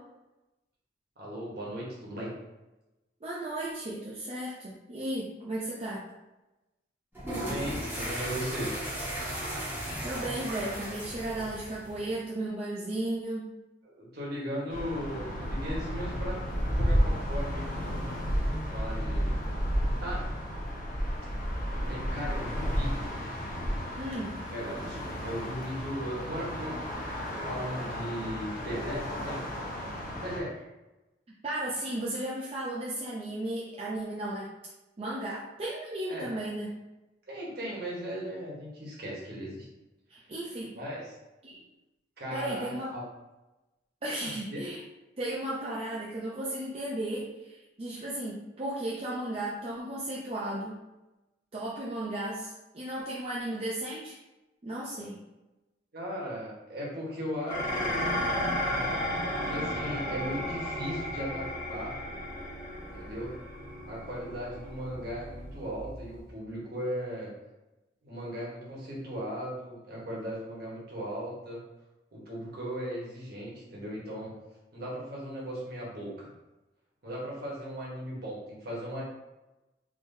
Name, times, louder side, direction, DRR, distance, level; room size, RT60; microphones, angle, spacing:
voice 1, 1.2-2.3 7.3-8.7 13.8-18.0 18.7-19.3 19.8-20.2 21.8-23.1 24.5-29.4 30.2-30.5 36.1-36.4 37.3-39.7 40.8-41.2 42.2-43.0 44.2-44.6 55.9-58.0 59.4-62.0 62.9-63.4 63.9-67.3 68.0-71.6 72.1-74.3 74.7-76.3 77.0-79.0, equal, 60° right, -5 dB, 1.2 m, -37 dB
voice 2, 3.2-6.0 9.7-13.4 24.0-24.3 31.4-34.5 35.0-36.7 40.1-40.7 41.4-41.6 42.3-42.9 44.0-44.8 45.2-50.7 51.5-54.2 54.6-55.2, right 1 dB, 35° right, -6 dB, 0.5 m, -35 dB
sound 1, 7.1-12.2, equal, 10° right, 1.1 m, -36 dB
sound 2, 14.7-30.4, equal, 50° left, 0.7 m, -32 dB
Dishes pots and pans, 57.5-66.3, left 1 dB, 20° left, 1.4 m, -34 dB
3.6 x 2.8 x 2.7 m, 1.0 s
head